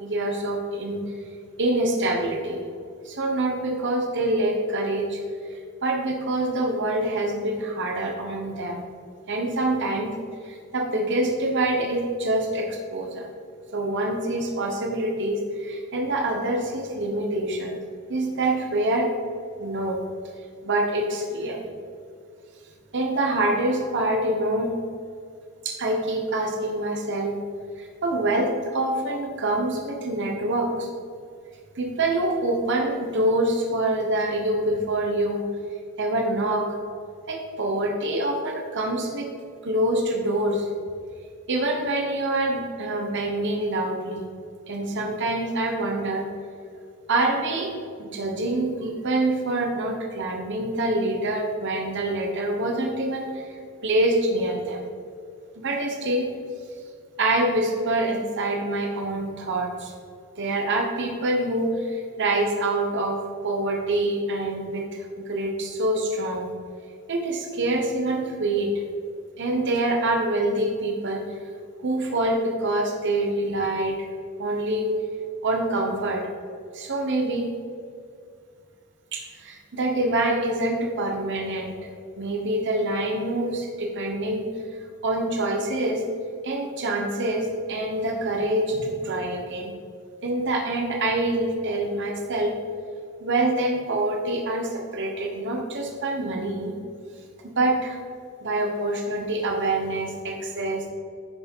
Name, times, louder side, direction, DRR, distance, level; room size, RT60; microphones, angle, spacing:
voice 1, 0.0-1.2 1.6-2.6 3.0-5.2 5.5-8.8 9.3-10.1 10.4-13.3 13.7-17.8 18.1-19.1 19.6-20.0 20.6-21.6 22.9-24.7 25.6-27.3 27.8-30.9 31.7-35.4 36.0-36.8 37.3-39.3 39.6-40.7 41.5-44.2 44.7-46.2 47.1-47.7 48.0-54.9 55.6-56.3 57.2-59.9 60.4-63.2 63.4-66.5 67.1-68.7 69.4-71.2 71.8-73.9 74.4-74.9 75.4-76.2 76.7-77.5 79.1-81.7 82.2-86.0 86.4-89.7 90.2-92.5 93.2-96.7 97.4-98.0 98.4-100.8, right 1 dB, 55° right, 1 dB, 1.1 m, -26 dB
10.5 x 4.9 x 5.5 m, 2.3 s
head